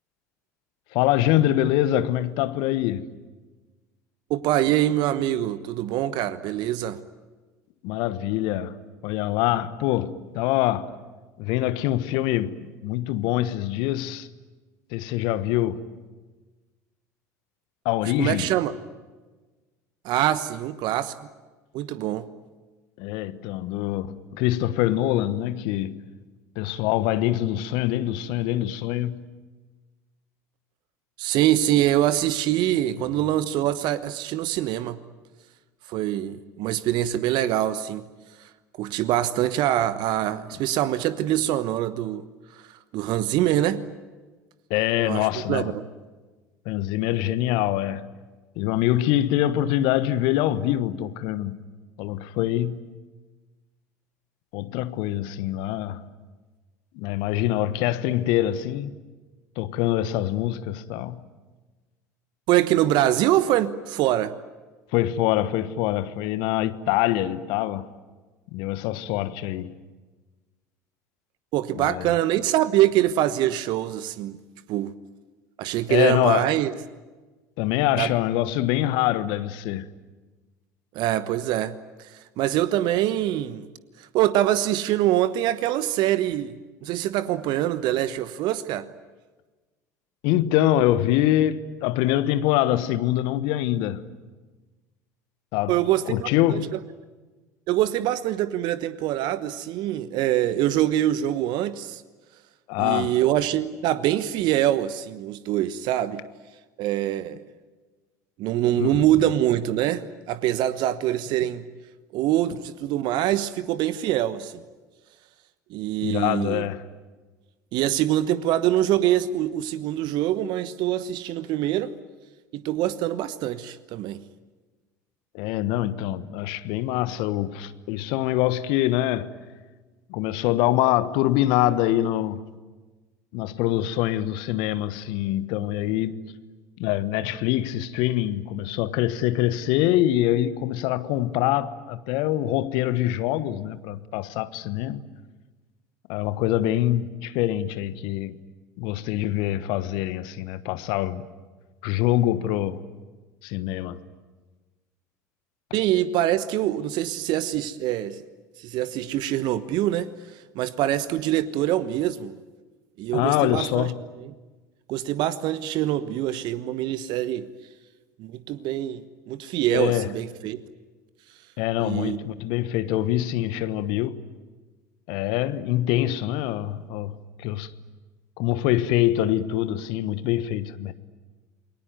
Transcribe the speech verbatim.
Fala, Jander, beleza? Como é que tá por aí? Opa, e aí, meu amigo? Tudo bom, cara? Beleza? Maravilha. Olha lá, pô, tava vendo aqui um filme muito bom esses dias. Não sei se você já viu A Como é que Origem. chama? Ah, sim, um clássico. Muito bom. É, então, do Christopher Nolan, né? Que o pessoal vai dentro do sonho, dentro do sonho, dentro do sonho. Sim, sim, eu assisti quando lançou, assa- assisti no cinema. Foi uma experiência bem legal, assim. Curti bastante a, a- especialmente a trilha sonora do, do Hans Zimmer, né? É, Eu acho muito nossa, não. legal. Hans Zimmer é genial, é. Teve um amigo que teve a oportunidade de ver ele ao vivo tocando. Falou que foi outra coisa, assim, lá. Né? Imagina a orquestra inteira assim, tocando essas músicas e tal. Foi aqui no Brasil ou foi fora? Foi fora, foi fora, foi na Itália ele tava. Deu essa sorte aí. Pô, que bacana. Eu nem sabia que ele fazia shows assim. Tipo, achei que ele É, era não, é- mais. também acho, é um negócio bem raro, deve ser. É, pois é. Mas eu também. Pô, eu tava assistindo ontem aquela série. Não sei se você tá acompanhando The Last of Us, cara. Então, eu vi a primeira temporada, a segunda não vi ainda. Pô, eu Tá? gostei bastante da. Curtiu? Eu gostei bastante da primeira temporada, assim. É, eu joguei o jogo antes e eu Ah, achei que tá bem fiel, assim, os dois, sabe? Não, não, não muda muito, né? Apesar dos atores serem outros e tudo mais, ficou bem fiel, assim. irado, E é. E a segunda temporada eu não joguei o, o segundo jogo, mas estou assistindo o primeiro e estou gostando bastante também. É, não, então, acho bem massa. O- isso é um negócio que, né, começou a dar uma turbinada aí no, nas produções do cinema, assim. Então, e aí, né, Netflix, streaming, começou a crescer, crescer, e aí começaram a comprar até o roteiro de jogos, né, para passar para o cinema. É uma coisa bem diferente aí que gostei de ver fazerem, assim, né, passar o jogo pro cinema. Sim, e parece que o. Não sei se você, assist, é, se você assistiu Chernobyl, né? Mas parece que o diretor é o mesmo. E eu Ah, gostei olha bastante só. também. Gostei bastante de Chernobyl, achei uma minissérie muito bem, muito fiel, assim, bem É, feita. é, não, muito, E muito bem feito. Eu vi sim Chernobyl. É intenso, né? O, o- que os, como foi feito ali tudo, assim, muito bem feito também.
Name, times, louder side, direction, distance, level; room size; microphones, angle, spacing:
voice 1, 0.9-3.1 7.8-11.0 11.4-14.3 14.9-15.9 17.8-18.5 23.0-26.0 26.5-29.3 44.7-45.7 46.6-48.1 48.6-51.6 52.0-52.8 54.5-56.1 56.9-58.9 59.6-61.2 64.9-67.9 68.5-69.7 71.7-72.1 75.9-76.5 77.6-79.9 90.2-94.0 95.5-95.8 96.1-96.7 102.7-103.1 108.8-108.9 116.0-116.8 125.3-129.4 130.1-132.4 133.3-136.2 136.8-145.0 146.1-148.4 148.8-151.3 151.8-152.9 153.4-154.0 163.1-164.1 169.7-170.1 171.6-174.2 175.1-177.7 178.4-180.9, left 14 dB, 60° left, 1.3 m, -24 dB
voice 2, 4.3-7.0 18.2-18.7 20.0-21.1 21.7-22.3 31.2-35.0 35.9-38.1 38.4-38.5 38.8-42.2 42.7-43.8 45.0-45.8 62.5-64.4 71.5-74.4 74.7-74.9 75.6-76.7 77.9-78.1 80.9-81.7 82.0-83.7 84.0-86.5 86.8-88.9 95.7-96.6 97.7-102.0 102.8-106.2 106.8-107.4 108.4-111.6 112.1-114.6 115.7-116.7 117.7-121.9 122.5-124.2 155.7-158.2 158.6-162.3 163.0-163.9 164.2-164.3 164.9-167.5 168.2-170.6 171.8-172.2, right 13 dB, 55° right, 1.1 m, -24 dB
29.0 x 22.0 x 9.3 m
figure-of-eight pair, 70°, 9 cm